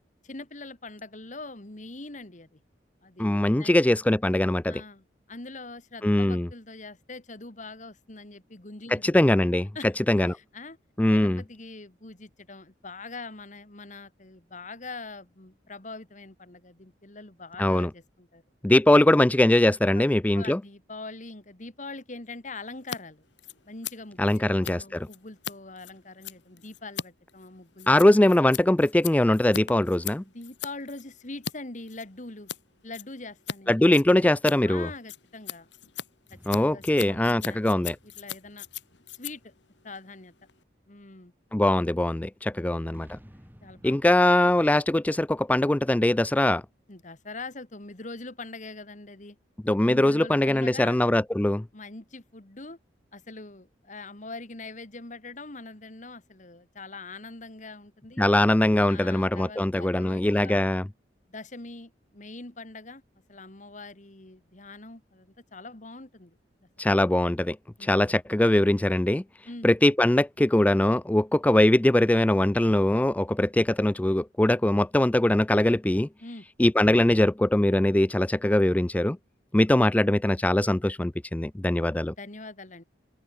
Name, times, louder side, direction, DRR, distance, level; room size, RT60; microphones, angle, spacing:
voice 1, 0.2-2.6 3.0-4.0 4.7-9.2 9.8-10.8 11.1-18.4 19.9-20.1 20.3-23.3 23.7-28.0 30.2-32.5 32.8-33.9 34.6-35.7 36.3-38.7 39.1-39.5 39.8-40.3 40.9-41.3 42.5-43.0 43.6-44.0 46.9-49.4 49.8-51.0 51.7-52.8 53.1-58.3 58.9-60.6 61.3-63.0 63.3-66.7 67.8-68.1 69.5-69.7 76.2-76.5 82.2-82.8, left 3 dB, 45° left, 1.9 m, -43 dB
voice 2, 3.2-4.8 6.0-6.5 8.9-9.7 10.0-10.3 11.0-11.4 17.6-17.9 18.6-20.6 24.2-25.1 27.9-30.2 33.7-34.9 36.5-38.0 41.5-43.2 43.8-46.6 49.7-51.6 58.2-60.8 66.8-67.6 67.8-69.2 69.6-76.1 76.6-79.2 79.5-82.1, left 1 dB, 10° left, 0.3 m, -22 dB
Scissors, 22.8-23.0 23.2-31.5 31.9-32.6 32.9-33.6 33.8-40.6, left 8 dB, 75° left, 1.6 m, -39 dB
sound 1, 36.3-40.0 42.9-46.7, equal, 10° right, 7.5 m, -56 dB
open air
head